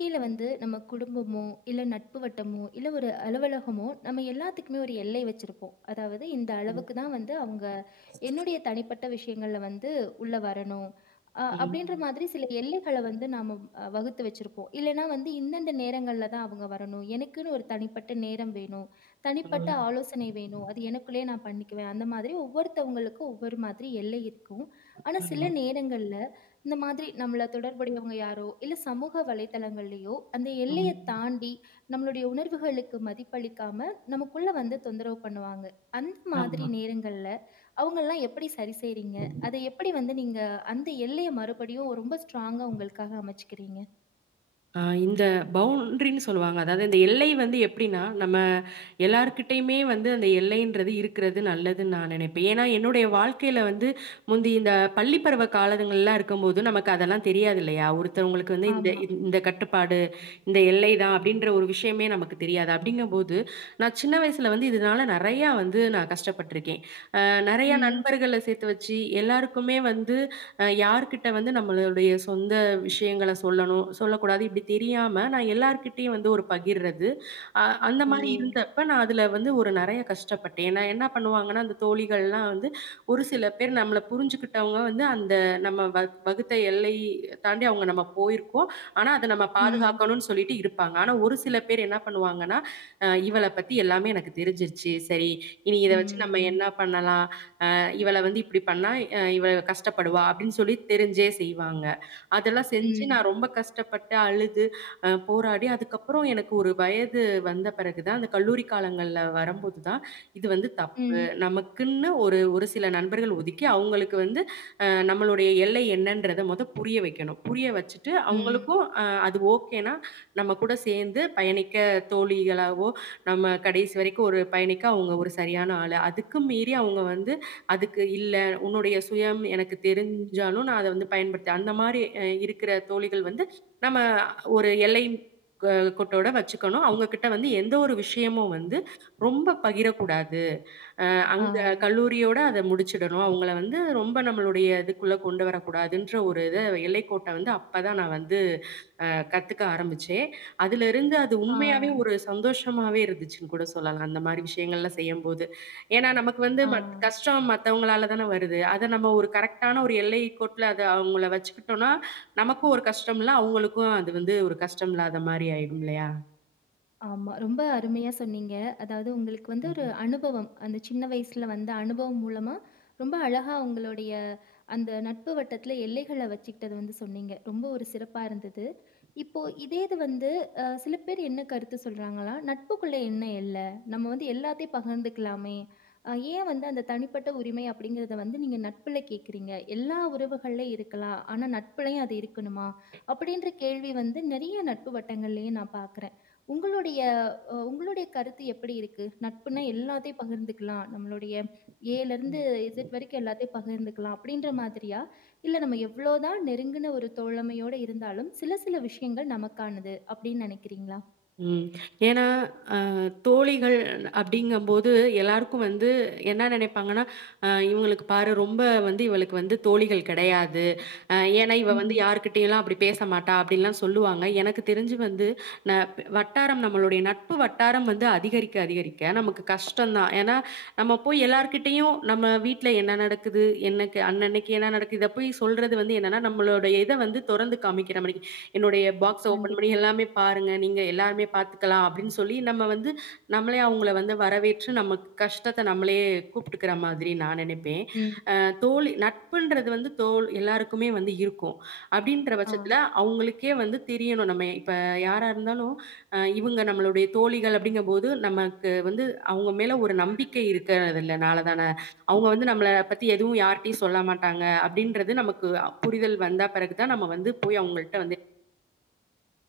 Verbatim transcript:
வாழ்க்கையில வந்து நம்ம குடும்பமோ, இல்ல நட்பு வட்டமோ, இல்ல ஒரு அலுவலகமோ, நம்ம எல்லாத்துக்குமே ஒரு எல்லை வச்சிருப்போம். அதாவது இந்த ம், அளவுக்கு தான் வந்து அவங்க என்னுடைய தனிப்பட்ட விஷயங்கள்ல வந்து உள்ள வரணும். அ ம், அப்படின்ற மாதிரி சில எல்லைகள வந்து நாம அ வகுத்து வச்சிருப்போம். இல்லன்னா வந்து இந்தந்த நேரங்கள்ல தான் அவங்க வரணும். எனக்குன்னு ஒரு தனிப்பட்ட நேரம் வேணும். தனிப்பட்ட ம், ஆலோசனை வேணும். அது எனக்குள்ளேயே நான் பண்ணிக்குவேன். அந்த மாதிரி ஒவ்வொருத்தவங்களுக்கும் ஒவ்வொரு மாதிரி எல்லை இருக்கும். ஆனா சில ஆமா. நேரங்கள்ல இந்த மாதிரி நம்மள தொடர்புடையவங்க யாரோ, இல்ல சமூக வலைதளங்கள்லயோ, அந்த எல்லைய ம், தாண்டி நம்மளுடைய உணர்வுகளுக்கு மதிப்பளிக்காம, நமக்குள்ள வந்து தொந்தரவு பண்ணுவாங்க. அந்த மாதிரி ஆமா. நேரங்கள்ல அவங்கலாம் எப்படி சரி செய்றீங்க? அத எப்படி வந்து நீங்க அந்த எல்லைய மறுபடியும் ரொம்ப ஸ்ட்ராங்கா உங்களுக்காக அமைச்சுக்கிறீங்க? ஆ இந்த பவுண்ட்ரின்னு சொல்லுவாங்க. அதாவது இந்த எல்லை வந்து எப்படின்னா, நம்ம எல்லார்கிட்டயுமே வந்து அந்த எல்லைன்றது இருக்கிறது நல்லதுன்னு நான் நினைப்பேன். ஏன்னா, என்னுடைய வாழ்க்கையில வந்து முந்தி இந்த பள்ளி பருவ காலங்கள்லாம் இருக்கும்போது, நமக்கு அதெல்லாம் தெரியாது இல்லையா? ஒருத்தவங்களுக்கு வந்து இந்த ஆமா. இந்த கட்டுப்பாடு, இந்த எல்லை தான் அப்படின்ற ஒரு விஷயமே நமக்கு தெரியாது. அப்படிங்கும்போது, நான் சின்ன வயசுல வந்து இதனால நெறையா வந்து நான் கஷ்டப்பட்டுருக்கேன். அ நெறைய ம். நண்பர்கள சேர்த்து வச்சு, எல்லாருக்குமே வந்து அ யார்கிட்ட வந்து நம்மளுடைய சொந்த விஷயங்கள சொல்லணும், சொல்லக்கூடாது இப்படி தெரியாம நான் எல்லார்கிட்டயும் வந்து ஒரு பகிர்றது. அ அந்த ஓ! மாரி இருந்தப்ப நான் அதுல வந்து ஒரு நெறைய கஷ்டப்பட்டேன். ஏன்னா என்ன பண்ணுவாங்கன்னா, அந்த தோழிகள்லாம் வந்து ஒரு சில பேர் நம்மள புரிஞ்சுக்கிட்டவங்க வந்து அந்த நம்ம வ வகுத்த எல்லை தாண்டி அவங்க நம்ம போயிருக்கோம். ஆனா அத நம்ம ம். பாதுகாக்கணும்னு சொல்லிட்டு இருப்பாங்க. ஆனா ஒரு சில பேர் என்ன பண்ணுவாங்கன்னா, அ இவள பத்தி எல்லாமே எனக்கு தெரிஞ்சிருச்சு. சரி இனி இத வச்சு நம்ம ம். என்ன பண்ணலாம்? இவள வந்து இப்படி பண்ணா அ இவ கஷ்டப்படுவா அப்படின்னு சொல்லி தெரிஞ்சே செய்வாங்க. அதெல்லாம் செஞ்சு ம். நான் ரொம்ப கஷ்டப்பட்டு, அழுது, அ போராடி அதுக்கப்புறம் எனக்கு ஒரு வயது வந்த பிறகு தான், அந்த கல்லூரி காலங்கள்ல வரும்போது தான், இது வந்து தப்பு. ம். நமக்குன்னு ஒரு ஒரு சில நண்பர்கள் ஒதுக்கி, அவங்களுக்கு வந்து அ நம்மளுடைய எல்லை என்னன்றத மொத புரிய வைக்கணும். புரிய வச்சுட்டு, ம். அவங்களுக்கும் அ அது ஓகேன்னா, நம்ம கூட சேர்ந்து பயணிக்க தோழிகளாவோ, நம்ம கடைசி வரைக்கும் ஒரு பயணிக்க அவங்க ஒரு சரியான ஆளு. அதுக்கும் மீறி அவங்க வந்து அதுக்கு இல்ல, உன்னுடைய சுயம் எனக்கு தெரிஞ்சாலும் நான் அத வந்து பயன்படுத்தேன். அந்த மாரி அ இருக்கிற தோழிகள் வந்து நம்ம ஒரு எல்லை க கோட்டோட வச்சுக்கணும். அவங்க கிட்ட வந்து எந்த ஒரு விஷயமும் வந்து ரொம்ப பகிரக்கூடாது. அ ஆ. அங்க கல்லூரியோட அத முடிச்சிடணும். அவங்கள வந்து ரொம்ப நம்மளுடைய இதுக்குள்ள கொண்டு வரக்கூடாதுன்ற ஒரு இத எல்லைக்கோட்ட வந்து அப்பதான் நான் வந்து அ கத்துக்க ஆரம்பிச்சேன். அதிலிருந்து அது ஆ. உண்மையாவே ஒரு சந்தோஷமாவே இருந்துச்சுன்னு கூட சொல்லலாம். அந்த மாரி விஷயங்கள்லாம் செய்யும்போது. ஏன்னா நமக்கு வந்து ஆ. மத் கஷ்டம் மத்தவங்களால தானே வருது. அத நம்ம ஒரு கரெக்ட்டான ஒரு எல்லை கோட்ல அத அவங்கள வச்சுக்கிட்டோம்னா, நமக்கும் ஒரு கஷ்டம் இல்ல, அவங்களுக்கும் அது வந்து ஒரு கஷ்டம் இல்லாத மாரி ஆயிடும் இல்லையா? ஆமா. ரொம்ப அருமையா சொன்னீங்க. அதாவது உங்களுக்கு வந்து ஒரு ம். அனுபவம். அந்த சின்ன வயசுல வந்த அனுபவம் மூலமா, ரொம்ப அழகா உங்களுடைய அந்த நட்பு வட்டத்துல எல்லைகள வச்சுக்கிட்டத வந்து சொன்னீங்க. ரொம்ப ஒரு சிறப்பா இருந்தது. இப்போ இதே இது வந்து அ சில பேர் என்ன கருத்து சொல்றாங்கன்னா, நட்புக்குள்ள என்ன எல்ல? நம்ம வந்து எல்லாத்தையும் பகிர்ந்துக்கலாமே! அ ஏன் வந்து அந்த தனிப்பட்ட உரிமை அப்படிங்கிறத வந்து நீங்க நட்புல கேட்கிறீங்க? எல்லா உறவுகள்லயும் இருக்கலாம். ஆனா நட்புலயும் அது இருக்கணுமா? அப்படின்ற கேள்வி வந்து நெறைய நட்பு வட்டங்கள்லயும் நான் பார்க்குறேன். உங்களுடைய அ உங்களுடைய கருத்து எப்படி இருக்கு? நட்புனா எல்லாத்தையும் பகிர்ந்துக்கலாம். நம்மளுடைய ஏலருந்து ம். இசட் வரைக்கும் எல்லாத்தையும் பகிர்ந்துக்கலாம் அப்படின்ற மாதிரியா? இல்ல நம்ம எவ்வளோதான் நெருங்கின ஒரு தோழமையோட இருந்தாலும், சில சில விஷயங்கள் நமக்கானது அப்படின்னு நெனைக்கிறீங்களா? ம். ஏன்னா, அ தோழிகள் அப்படிங்கம்போது எல்லாருக்கும் வந்து என்ன நினைப்பாங்கன்னா, அ இவங்களுக்கு பாரு ரொம்ப வந்து இவளுக்கு வந்து தோழிகள் கிடையாது. அ ஏன்னா இவ வந்து ம். யார்கிட்டயும்லாம் அப்படி பேச மாட்டா அப்படின்லாம் சொல்லுவாங்க. எனக்கு தெரிஞ்சு வந்து ந வட்டாரம் நம்மளுடைய நட்பு வட்டாரம் வந்து அதிகரிக்க அதிகரிக்க நமக்கு கஷ்டம் தான். ஏன்னா, நம்ம போய் எல்லார்கிட்டயும் நம்ம வீட்ல என்ன நடக்குது, என்னக்கு அன்னன்னைக்கு என்ன நடக்குது, இத போய் சொல்றது வந்து என்னன்னா, நம்மளுடைய இத வந்து தொறந்து காமிக்கிற மாரி என்னுடைய பாக்ஸ ஓப்பன் பண்ணி கண்டிப்பா. எல்லாமே பாருங்க. நீங்க எல்லாருமே பார்த்துக்கலாம் அப்படின்னு சொல்லி நம்ம வந்து நம்மளே அவங்கள வந்து வரவேற்று நம்ம கஷ்டத்த நம்மளே கூப்பிட்டுக்கிற மாதிரி நான் நினைப்பேன். ம். அ தோழி நட்புன்றது வந்து தோள் எல்லாருக்குமே வந்து இருக்கும். அப்படின்ற ஆ. பட்சத்தில அவங்களுக்கே வந்து தெரியணும். நம்ம இப்ப யாரா இருந்தாலும் அ இவங்க நம்மளுடைய தோழிகள் அப்படிங்கும்போது நமக்கு வந்து அவங்க மேல ஒரு நம்பிக்கை இருக்கிறதுனால தான. அவங்க வந்து நம்மள பத்தி எதுவும் யார்ட்டயும் சொல்ல மாட்டாங்க அப்படின்றது நமக்கு புரிதல் வந்தா பிறகு தான் நம்ம வந்து போய் அவங்கள்ட்ட வந்து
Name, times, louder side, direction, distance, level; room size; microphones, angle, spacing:
voice 1, 0.0-10.9 11.3-37.4 37.8-43.9 58.7-59.0 67.7-68.0 78.1-78.5 89.6-90.0 95.9-96.6 102.8-103.2 111.0-111.3 118.3-118.7 141.4-141.8 151.5-152.0 156.6-157.1 167.0-172.6 173.0-174.4 174.7-178.7 179.2-185.7 186.0-196.1 196.5-201.5 201.8-205.1 205.4-211.0 221.7-222.0 239.3-239.5 247.9-248.2 252.5-252.7, left 5 dB, 50° left, 0.4 m, -32 dB
voice 2, 25.2-25.5 30.7-30.9 36.3-36.7 39.2-39.5 44.7-103.8 104.1-105.8 106.1-133.5 133.8-135.2 135.6-161.4 161.7-166.2 169.6-169.7 211.4-268.2, right 7 dB, 55° right, 0.4 m, -25 dB
22.5 x 12.0 x 2.3 m
wide cardioid pair, 75°, 21 cm